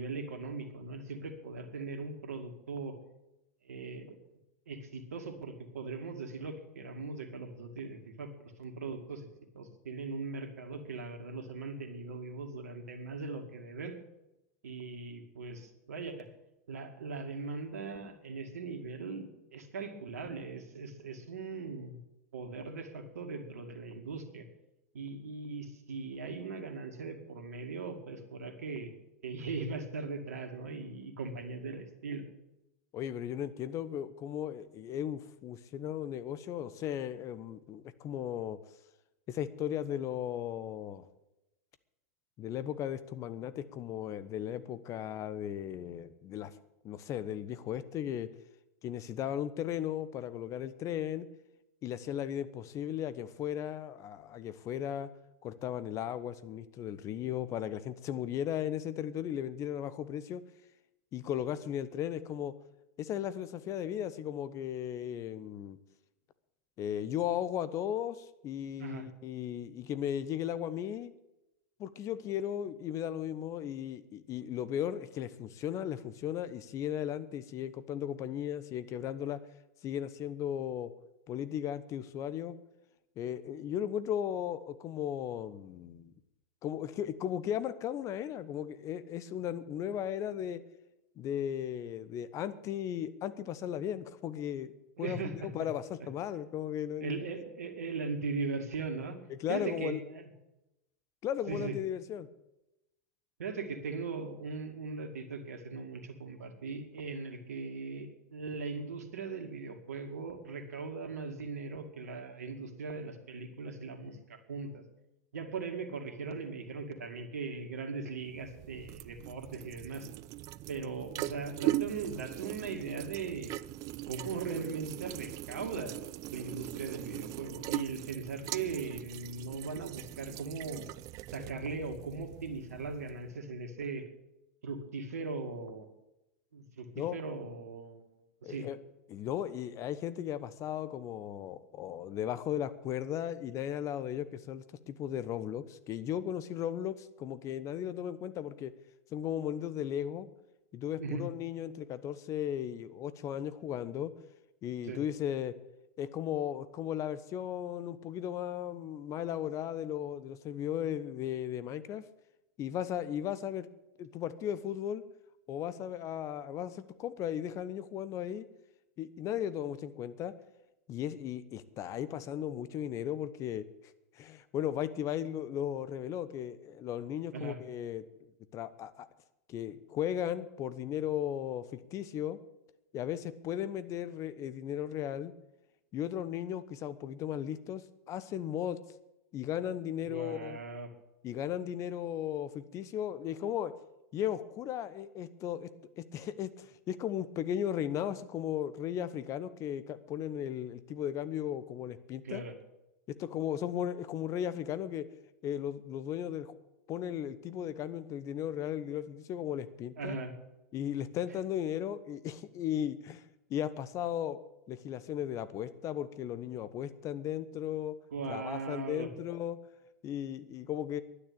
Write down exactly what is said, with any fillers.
nivel económico, ¿no? El siempre poder tener un producto eh, exitoso, porque podremos decir lo que queramos de Call of Duty y de FIFA, pero son productos exitosos. Tienen un mercado que la verdad los ha mantenido vivos durante más de lo que deben. Y pues vaya, la, la demanda en este nivel es calculable, es, es, es un poder de facto dentro de la industria. Y, y si hay una ganancia de por medio, pues jura que, que E A va a estar detrás, ¿no? Y, y compañías del estilo. Oye, pero yo no entiendo co- cómo eh, es un fusionado negocio. O sea, em, es como esa historia de los de la época de estos magnates, como eh, de la época de, de la, no sé, del viejo oeste, que, que necesitaban un terreno para colocar el tren y le hacían la vida imposible a quien fuera, a, a quien fuera, cortaban el agua, el suministro del río, para que la gente se muriera en ese territorio y le vendieran a bajo precio y colocarse unir el tren. Es como, esa es la filosofía de vida, así como que mm, eh, yo ahogo a todos y, Ajá. y- y que me llegue el agua a mí porque yo quiero y me da lo mismo. Y, y- y lo peor es que les funciona, les funciona y siguen adelante y siguen comprando compañías, siguen quebrándolas, siguen haciendo política antiusuario. Eh, eh, yo lo encuentro como, como, es que, como que ha marcado una era, como que e- es una nueva era de, de, de anti, anti pasarla bien, como que juega video para pasarla mal, como que no- El, el, el- el antidiversión, ¿no? eh, claro, Fíjate como el, que, eh, claro, sí, como la sí. antidiversión. Fíjate que tengo un, un datito que hace no mucho compartí en el que la industria del videojuego recauda más dinero que la industria de las películas y la música juntas. Ya por ahí me corrigieron y me dijeron que también que grandes ligas de deportes y demás. Pero, o sea, date un- date una idea de cómo realmente recauda la industria del videojuego. Y el pensar que no van a buscar cómo sacarle o cómo optimizar las ganancias en ese fructífero, No, fructífero, sí, eh, eh, no, y hay gente que ha pasado como o, debajo de las cuerdas y nadie ha hablado de ellos, que son estos tipos de Roblox, que yo conocí Roblox, como que nadie lo toma en cuenta porque son como monitos de Lego y tú ves puros ujú, niños entre catorce y ocho años jugando y tú sí, dices, es como, es como la versión un poquito más, más elaborada de, los de los servidores de, de Minecraft y vas a, y vas a ver tu partido de fútbol o vas a, a- vas a hacer tus compras y dejas al niño jugando ahí y, y nadie lo toma mucho en cuenta. Y, es, y está ahí pasando mucho dinero porque, bueno, Byte Byte lo, lo reveló, que los niños como ajá, que, tra- a- a- que juegan por dinero ficticio y a veces pueden meter re- eh, dinero real y otros niños, quizás un poquito más listos, hacen mods y ganan dinero guau, y ganan dinero ficticio. Y es como, y es oscura eh, esto, esto- este, esto- y es como un pequeño reinado, es como reyes africanos que ca- ponen el, el tipo de cambio como les pinta. claro, Esto es como, son como, es como un rey africano que eh, los, los dueños del, ju- ponen el, el tipo de cambio entre el dinero real y el dinero ficticio como les pinta. ajá, Y le está entrando dinero y, y, y has pasado legislaciones de la apuesta porque los niños apuestan dentro, trabajan guau. dentro y, y como que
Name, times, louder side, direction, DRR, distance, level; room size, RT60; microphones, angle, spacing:
voice 1, 0.0-3.0 3.6-4.2 4.7-9.3 9.5-14.0 14.6-16.3 16.7-22.0 22.3-24.5 24.9-28.9 29.2-32.3 68.8-69.1 95.0-95.5 97.0-99.2 99.5-100.3 101.5-101.8 103.4-114.8 115.3-120.1 120.7-123.5 124.1-126.0 126.3-130.8 131.3-134.0 134.6-135.9 136.5-138.7 151.0-151.2 154.9-155.0 177.3-177.6 190.0-190.9 202.2-202.5 210.0-210.3 218.1-219.1, right 4 dB, 80° right, 5 dB, 2.2 m, -39 dB
voice 2, 32.9-38.6 39.3-41.0 42.4-46.5 46.8-48.3 48.8-51.3 51.8-55.1 55.4-60.4 61.1-62.5 63.0-65.8 66.8-71.1 71.8-79.4 79.8-80.9 81.3-82.6 83.2-86.1 86.6-90.6 91.2-97.2 99.3-100.0 101.2-102.3 136.9-137.2 138.4-138.8 139.1-148.7 149.1-150.3 150.7-154.1 154.6-155.5 156.0-162.0 162.6-163.7 164.0-165.0 165.5-168.5 169.0-170.3 170.9-173.6 174.2-179.1 179.5-182.4 182.9-185.3 185.9-188.8 189.3-190.6 191.2-193.7 194.1-202.4 203.2-205.1 205.4-206.5 206.9-210.2 210.7-213.2 213.5-214.4 214.7-218.0 218.3-219.6 220.0-221.0, left 10 dB, 40° left, 14 dB, 1.1 m, -36 dB
sound 1, 118.3-133.3, right 16 dB, 45° right, 0.5 m, -40 dB
11.5 x 10.0 x 8.7 m, 0.91 s
hypercardioid pair, 100°, 8 cm